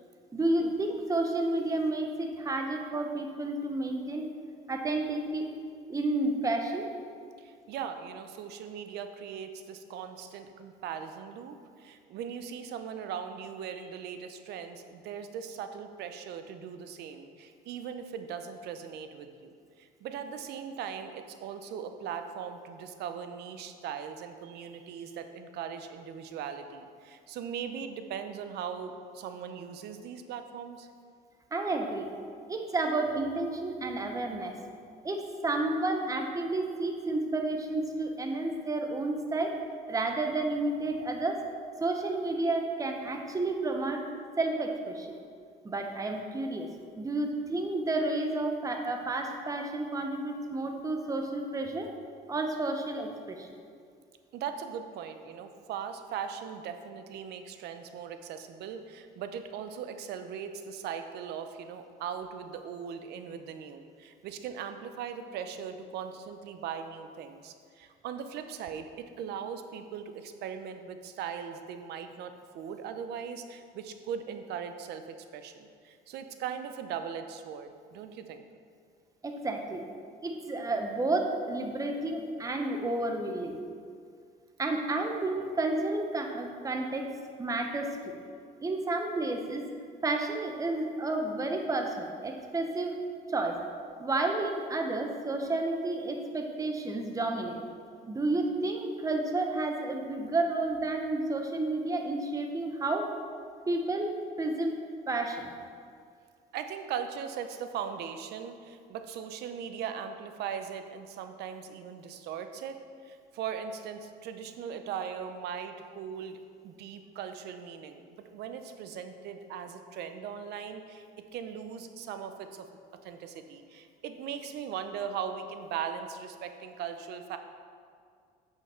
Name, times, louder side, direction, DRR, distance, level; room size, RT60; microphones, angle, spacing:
voice 1, 0.3-4.3 4.7-5.5 5.9-6.9 31.5-32.1 32.5-34.6 35.0-39.5 39.9-41.4 41.8-44.0 44.4-45.1 45.6-46.7 47.0-51.9 52.3-53.5 79.2-79.8 80.2-83.6 84.6-87.1 87.4-88.2 88.6-89.7 90.0-93.0 93.3-93.6 94.0-97.6 98.1-103.1 103.7-104.7 105.1-105.5, right 2 dB, 20° right, 3 dB, 0.9 m, -31 dB
voice 2, 7.4-30.9 54.3-78.4 106.5-121.1 121.3-122.7 123.0-127.4, right 7 dB, 75° right, 8 dB, 0.6 m, -39 dB
7.8 x 5.8 x 4.4 m, 2.2 s
cardioid pair, 110°, 17 cm